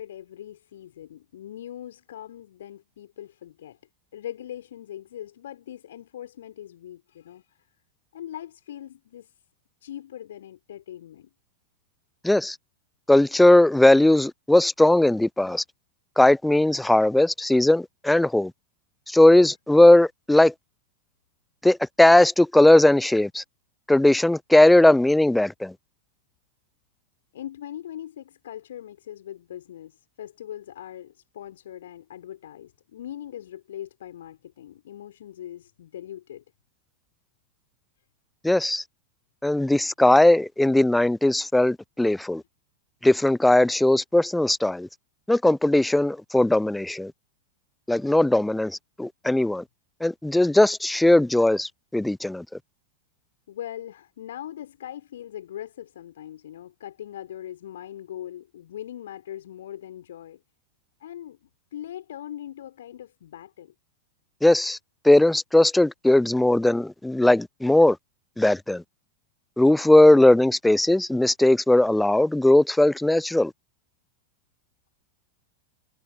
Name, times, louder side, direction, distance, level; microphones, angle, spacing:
voice 1, 0.0-3.8 4.1-7.7 8.1-9.3 9.8-11.3 27.3-36.4 53.5-60.4 61.0-63.7, left 11 dB, 60° left, 3.9 m, -40 dB
voice 2, 12.2-12.6 13.1-15.6 16.2-18.5 19.1-20.5 21.6-23.4 23.9-25.7 38.4-38.8 39.4-42.4 43.0-44.9 45.3-47.1 47.9-49.6 50.0-52.4 64.4-64.8 65.0-68.0 68.4-68.8 69.6-73.5, left 1 dB, 5° left, 0.7 m, -18 dB
figure-of-eight pair, 90°, 0 cm